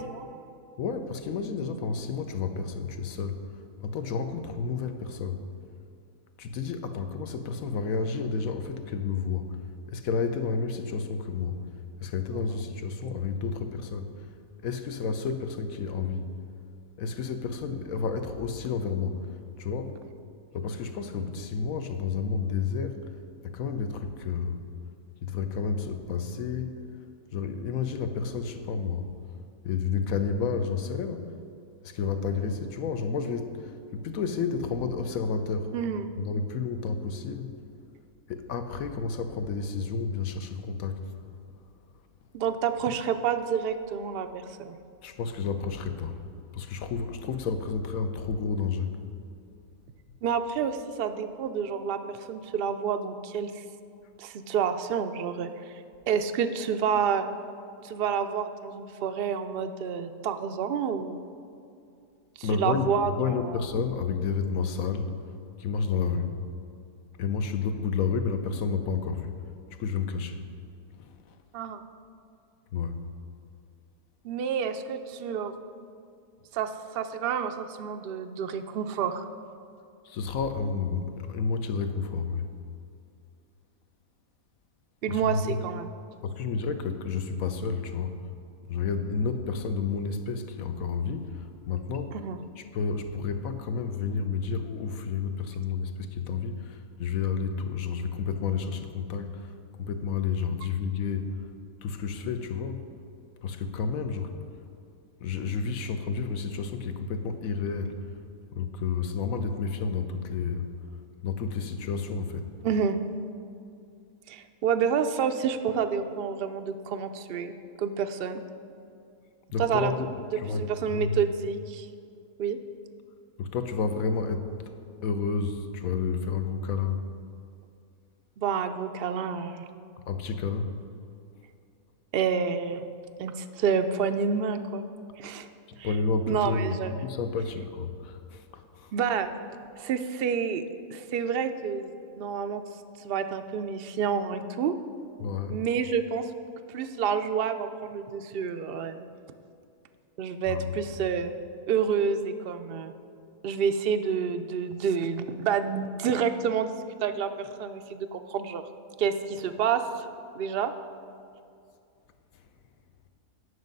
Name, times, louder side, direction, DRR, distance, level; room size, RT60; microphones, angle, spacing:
voice 1, 0.8-3.4 3.8-5.4 6.4-9.6 9.9-11.6 12.0-14.3 14.6-16.3 17.0-19.3 19.6-20.0 20.5-23.0 23.4-24.6 25.2-26.8 27.3-29.1 29.6-31.3 31.8-35.7 36.2-37.5 38.3-41.0 45.0-46.2 46.5-49.0 62.4-65.2 65.6-66.3 67.2-69.3 69.8-70.4 71.0-71.4 72.7-73.0 80.0-82.5 85.1-85.6 86.2-88.2 88.7-92.2 92.6-99.5 99.8-101.3 101.8-102.8 103.4-104.3 105.2-108.0 108.5-110.7 111.2-112.5 119.5-120.1 120.4-120.7 120.9-121.2 123.4-124.5 125.0-127.0 130.1-130.8 135.8-138.9 145.2-145.6 150.5-150.6, left 5 dB, 75° left, 8 dB, 1.1 m, -30 dB
voice 2, 35.7-36.1 42.3-44.8 50.2-53.5 54.2-57.2 57.8-61.2 62.4-63.1 63.5-63.6 71.5-71.8 74.2-75.5 76.5-79.2 85.0-85.9 92.1-92.4 112.6-113.0 114.3-118.4 119.6-120.0 120.3-121.9 122.4-122.6 128.4-129.7 132.1-132.8 133.2-134.8 135.2-135.5 135.8-135.9 136.3-136.9 138.9-139.3 139.8-140.6 140.9-141.9 142.2-142.6 143.0-144.7 145.5-146.3 146.7-149.1 150.2-151.3 151.7-152.9 153.4-158.6 159.0-160.1 160.3-160.7, right 7 dB, 75° right, 8 dB, 0.5 m, -29 dB
9.6 x 6.2 x 5.3 m, 2.4 s
omnidirectional pair, 1.5 m